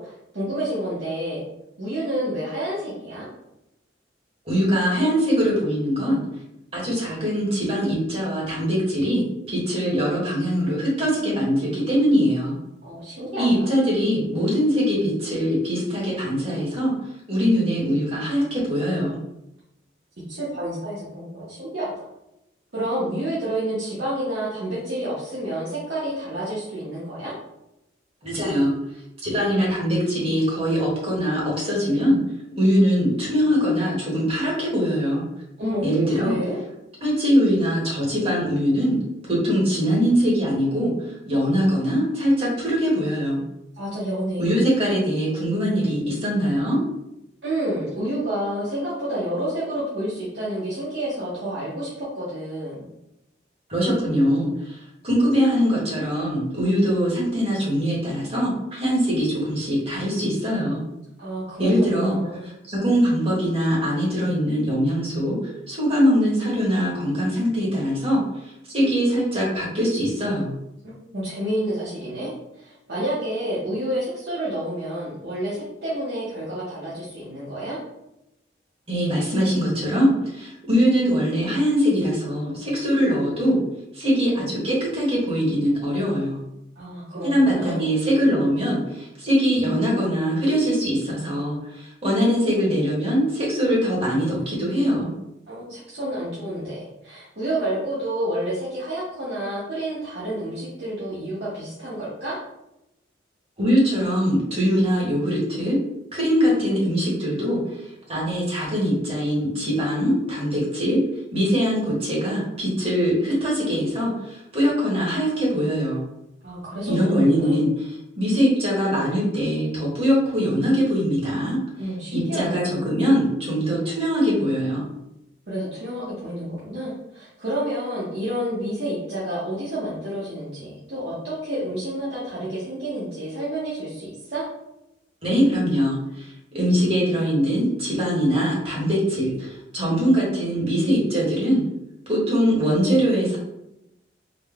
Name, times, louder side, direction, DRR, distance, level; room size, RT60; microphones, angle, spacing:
voice 1, 0.0-1.4 1.8-3.3 12.8-13.7 20.3-21.9 22.7-27.3 35.6-36.6 43.7-44.5 47.4-52.8 61.2-62.4 70.8-77.8 86.8-87.8 95.5-102.4 116.4-117.6 121.8-122.4 125.5-134.5, right 1 dB, 65° right, -9 dB, 1.0 m, -29 dB
voice 2, 4.5-6.2 6.7-12.6 13.3-16.9 17.3-19.1 28.2-28.7 29.2-32.2 32.6-35.2 35.8-36.4 37.0-39.0 39.2-43.4 44.4-46.8 53.7-60.8 61.6-62.2 62.4-70.5 78.9-83.6 83.9-86.4 87.2-95.1 103.6-105.8 106.1-111.0 111.3-116.0 116.8-121.6 122.1-124.8 135.2-141.6 142.1-143.4, equal, 35° right, -5 dB, 1.3 m, -22 dB
3.9 x 2.1 x 3.6 m, 0.88 s
head